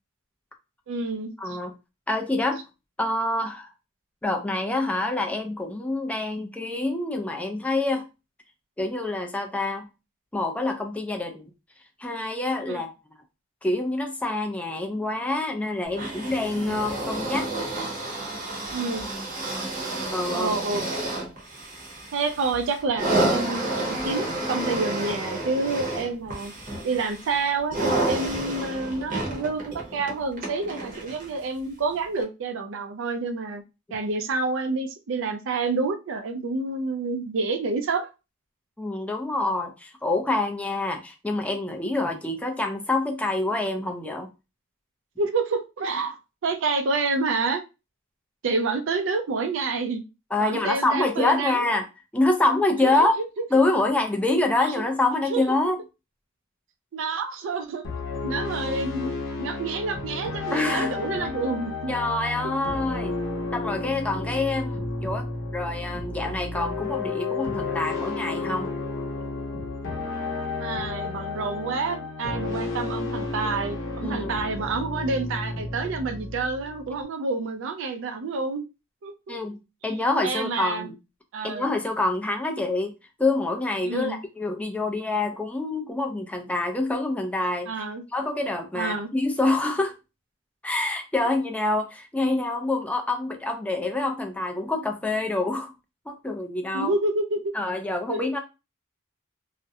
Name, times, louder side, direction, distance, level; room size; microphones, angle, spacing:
voice 1, 0.9-1.6 12.7-12.8 16.5-16.8 18.7-19.0 20.3-20.9 22.1-26.5 26.8-33.6 33.9-38.1 45.2-46.2 46.4-47.6 48.4-50.0 50.4-51.7 52.8-53.3 54.6-54.7 55.3-55.4 56.9-57.8 58.2-59.1 59.4-61.9 70.6-78.6 79.0-79.4 80.2-80.9 81.3-81.7 83.8-84.2 87.7-88.0 88.7-89.1 96.7-97.5 98.1-98.2, right 3 dB, 65° right, 0.4 m, -28 dB
voice 2, 1.4-1.7 2.1-2.6 3.0-3.7 4.2-8.1 8.8-9.9 10.3-11.5 12.0-12.9 13.6-17.5 20.1-20.5 38.8-44.3 50.3-51.9 52.1-53.1 53.5-55.8 60.5-60.9 61.9-63.1 63.5-65.3 65.5-68.7 74.0-74.3 79.3-80.9 81.4-82.9 83.2-87.7 88.1-89.9 90.6-95.7 96.1-96.9 97.5-98.4, left 2 dB, 5° left, 0.3 m, -26 dB
sound 1, 15.9-31.4 32.2-32.3, right 1 dB, 40° right, 0.8 m, -30 dB
sound 2, 57.8-77.0, left 3 dB, 65° left, 0.7 m, -32 dB
2.4 x 2.1 x 2.6 m
head